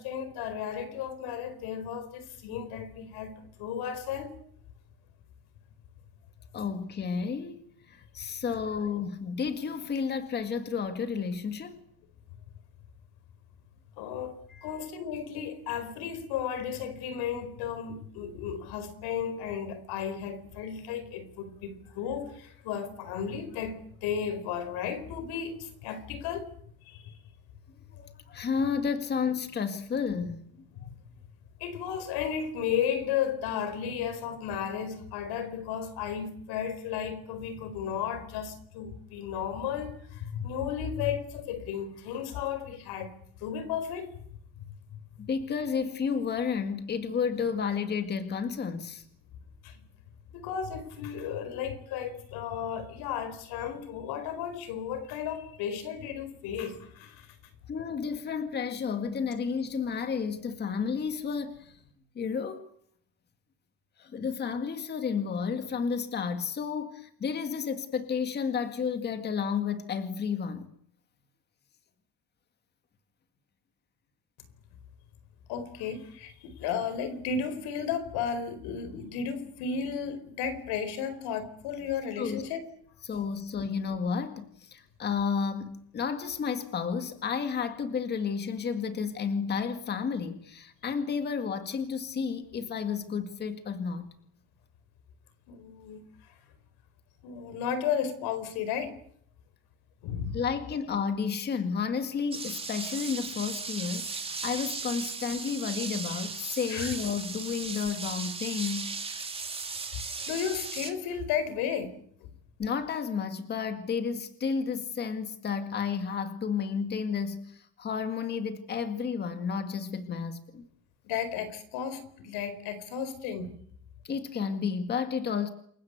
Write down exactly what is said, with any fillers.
Change the reality of marriage. There was this scene that we had to prove ourselves. Okay. So, did you feel that pressure throughout your relationship? Uh, constantly, every small disagreement, um, mm, mm, husband and I had felt like it would be proved to our family that they were right to be skeptical. Huh, that sounds stressful. It was, and it made uh, the early years of marriage harder because I felt like we could not just to be normal newlyweds figuring things out. We had to be perfect. Because if you weren't, it would uh, validate their concerns. Because if you like, like uh, yeah, it's Ram too. What about you? What kind of pressure did you face? Hmm, different pressure with an arranged marriage. The families were, you know, the families are involved from the start. So there is this expectation that you'll get along with everyone. Okay, uh, like did you feel the uh, did you feel that pressure thoughtful your So, relationship? so, so you know what? Um, not just my spouse, I had to build relationship with his entire family, and they were watching to see if I was good fit or not. Not your spouse, right? Like an audition, honestly, especially in the first year, I was constantly worried about saying or doing the wrong thing. Do you still feel that way? Not as much, but there is still this sense that I have to maintain this harmony with everyone, not just with my husband. That exhaust that exhausting. It can be, but it also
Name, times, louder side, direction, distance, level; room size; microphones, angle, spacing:
voice 1, 0.0-4.3 14.0-26.5 26.8-27.2 30.7-30.9 31.6-43.1 43.4-44.2 49.6-49.8 50.3-57.4 75.5-82.7 95.5-96.3 97.2-99.0 100.0-100.4 106.7-106.9 110.0-112.3 121.0-123.5, left 7 dB, 80° left, 4.5 m, -34 dB
voice 2, 6.5-11.8 14.5-14.7 27.9-30.4 45.2-49.0 57.7-61.7 62.2-62.6 64.0-70.7 82.2-82.4 83.0-94.1 100.3-109.0 112.6-120.6 124.0-125.5, left 6 dB, 25° left, 2.0 m, -31 dB
sound 1, 102.3-110.9, right 4 dB, 15° right, 2.3 m, -37 dB
28.5 x 23.0 x 8.2 m
cardioid pair, 175°, 38 cm